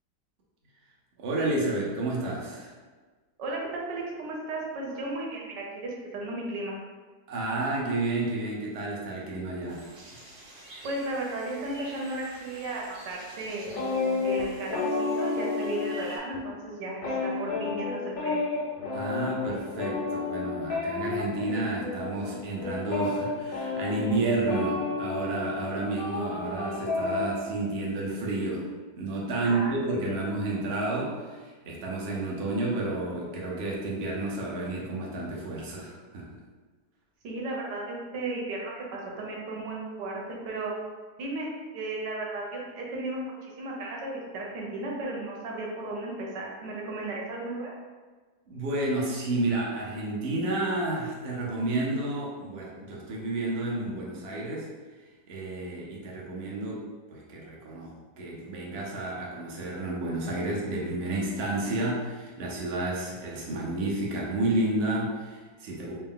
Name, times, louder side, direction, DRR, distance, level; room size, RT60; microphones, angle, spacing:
voice 1, 1.2-2.7 7.3-9.8 18.9-28.7 29.0-36.3 48.5-54.7 55.3-56.8 57.1-65.9, right 2 dB, 50° right, -3 dB, 0.8 m, -31 dB
voice 2, 3.4-6.7 10.8-13.7 14.2-18.4 29.4-29.7 30.1-30.2 37.2-40.7 41.2-47.7, right 2 dB, 85° right, -2 dB, 1.4 m, -35 dB
sound 1, 9.7-16.2, right 1 dB, 70° right, 1.5 m, -49 dB
sound 2, 13.7-16.4 16.7-27.3, left 3 dB, 50° left, 0.6 m, -31 dB
4.3 x 2.1 x 3.7 m, 1.4 s
omnidirectional pair, 1.8 m